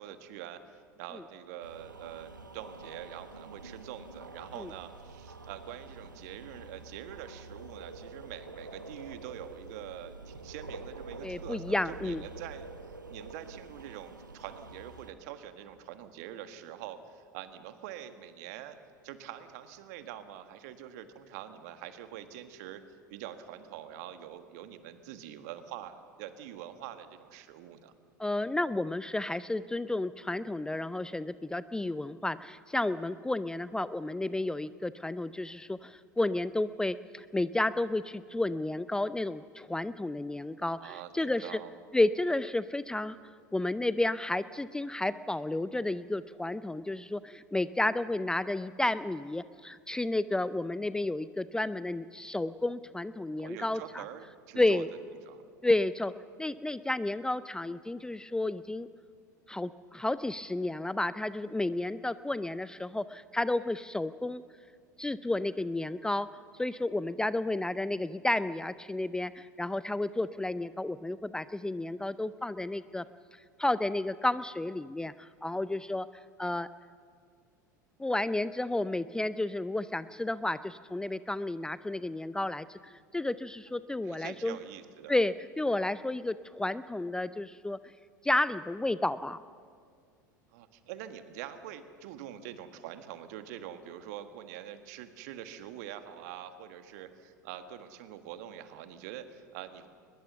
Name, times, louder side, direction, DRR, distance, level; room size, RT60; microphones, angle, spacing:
voice 1, 0.0-12.7 13.1-18.8 19.0-27.9 40.8-41.7 53.4-54.8 55.2-55.4 84.0-85.2 90.5-99.9, right 11 dB, 60° right, 9 dB, 1.6 m, -45 dB
sound 1, 1.6-15.1, right 3 dB, 90° right, 1.1 m, -47 dB
voice 2, 11.2-12.2 28.2-41.6 41.9-43.2 43.5-54.0 54.6-54.9 55.6-56.1 56.4-58.9 59.5-64.4 65.0-66.3 66.6-73.0 73.6-76.1 76.4-76.7 78.0-84.6 85.1-87.8 88.2-89.4, left 2 dB, 5° left, 16 dB, 0.5 m, -31 dB
22.0 x 20.5 x 6.9 m, 2.1 s
figure-of-eight pair, 80°, 10 cm